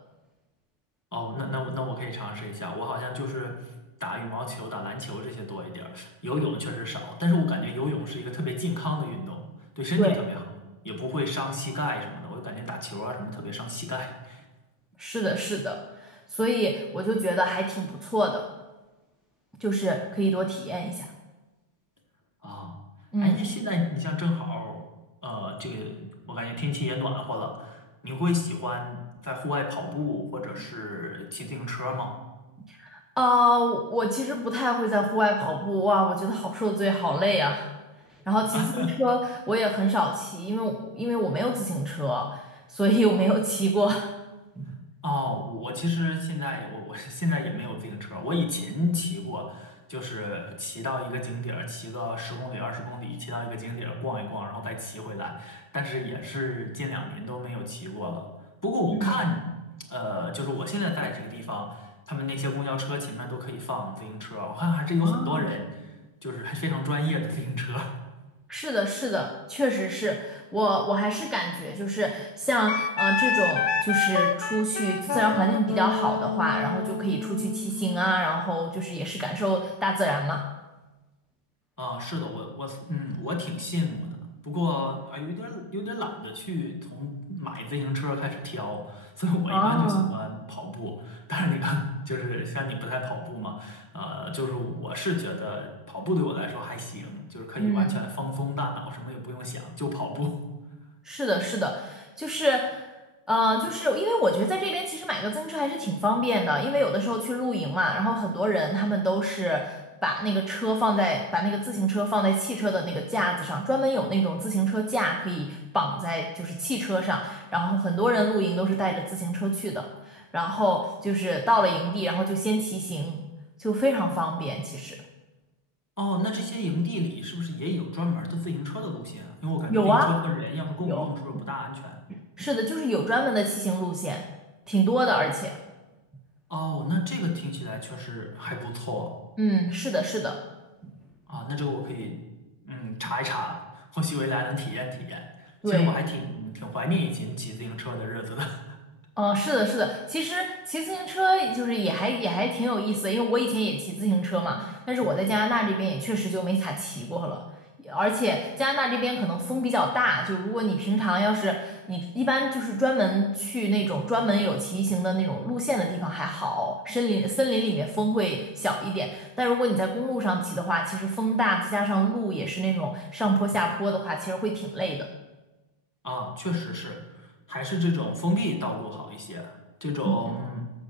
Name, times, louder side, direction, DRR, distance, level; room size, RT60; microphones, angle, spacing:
voice 1, 1.1-3.6 4.0-9.4 9.8-10.4 10.8-14.4 22.4-22.8 23.2-24.9 25.2-32.1 38.5-38.9 45.0-58.3 58.6-59.4 59.9-65.6 66.2-67.9 81.8-84.2 84.4-100.4 126.0-132.0 136.5-139.1 141.3-142.2 142.6-148.8 176.0-180.6, left 2 dB, 20° left, 1 dB, 1.5 m, -31 dB
voice 2, 15.0-18.5 19.6-21.1 23.1-23.4 32.7-37.7 38.3-44.1 44.6-44.8 59.0-59.2 65.0-65.5 68.5-80.5 89.5-90.1 97.6-98.0 101.0-102.9 103.3-123.2 123.6-125.0 129.7-130.1 130.8-131.1 131.3-131.4 132.1-134.2 134.7-135.6 139.4-140.4 140.8-140.9 141.3-141.4 145.6-145.9 149.2-157.4 157.8-175.1 180.0-180.1, equal, ahead, 0 dB, 0.7 m, -26 dB
Wind instrument woodwind instrument, 72.7-78.0, left 7 dB, 85° left, 0.9 m, -27 dB
13.0 x 5.1 x 6.7 m, 1.1 s
omnidirectional pair, 1.1 m